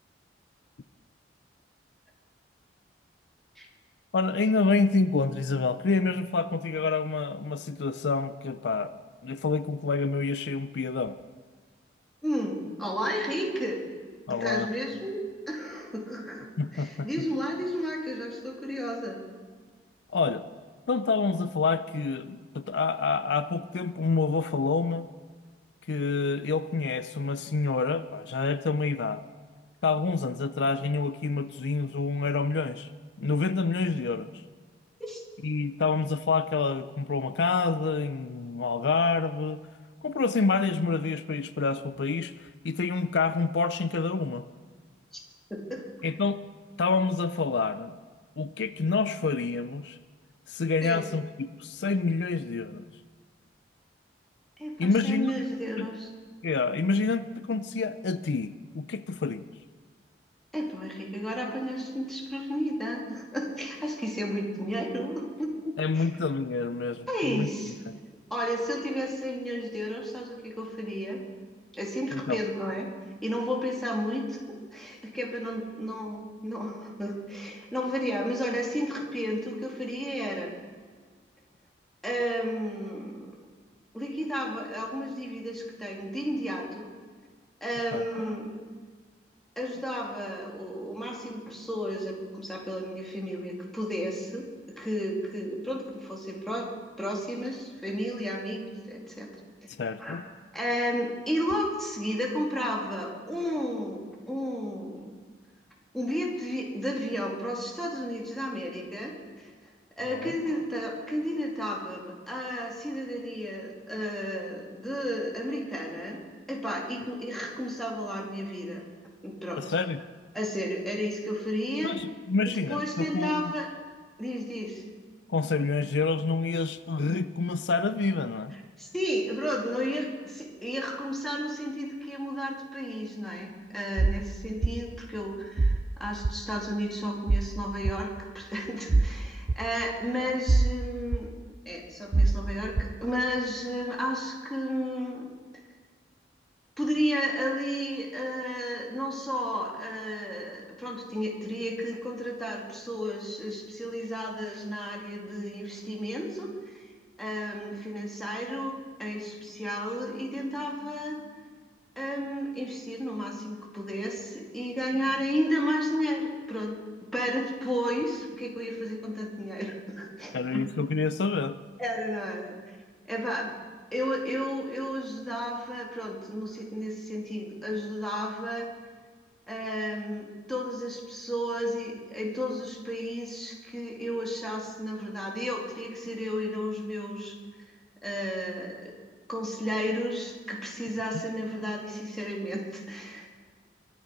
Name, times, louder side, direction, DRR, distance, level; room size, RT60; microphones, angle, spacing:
voice 1, 4.1-8.9 9.2-11.2 14.3-14.7 16.6-17.1 20.1-20.5 20.9-25.1 25.9-29.2 29.8-32.9 33.2-34.3 35.4-39.6 40.0-44.5 46.0-46.4 46.8-48.0 48.4-50.0 50.5-52.8 54.8-55.4 55.8-55.9 56.4-59.5 65.8-67.5 72.1-72.4 87.9-88.1 99.8-100.2 110.1-110.3 119.6-120.0 121.8-123.5 125.3-128.5 170.3-171.6, left 4 dB, 80° left, 14 dB, 0.5 m, -28 dB
voice 2, 12.2-13.8 14.3-16.5 16.7-19.2 35.0-35.2 45.5-46.1 50.8-51.1 54.6-56.1 60.5-66.1 67.1-67.7 68.3-71.2 71.7-72.9 73.2-74.4 74.7-80.5 82.0-83.3 83.9-86.9 87.6-88.6 89.6-94.5 94.8-96.7 97.0-99.3 100.0-100.3 100.5-105.1 105.9-109.5 110.0-116.2 116.5-118.8 119.2-119.8 120.3-122.0 122.4-123.7 124.2-124.8 128.8-135.7 136.0-141.3 141.7-145.3 146.8-156.8 157.2-161.2 162.0-166.8 167.1-170.6 171.8-172.6 173.1-173.5 173.9-178.7 179.5-187.4 188.0-188.9 189.3-193.3, equal, ahead, -2 dB, 2.6 m, -33 dB
sound 1, 134.0-134.2 134.6-134.7 135.6-135.8 136.2-136.4 137.3-137.5 137.8-137.9 138.9-139.1 139.5-139.6 140.5-140.8 141.1-141.2 142.1-142.4 142.8-142.9, right 3 dB, 30° right, 0.3 m, -23 dB
23.5 x 9.2 x 5.3 m, 1.5 s
head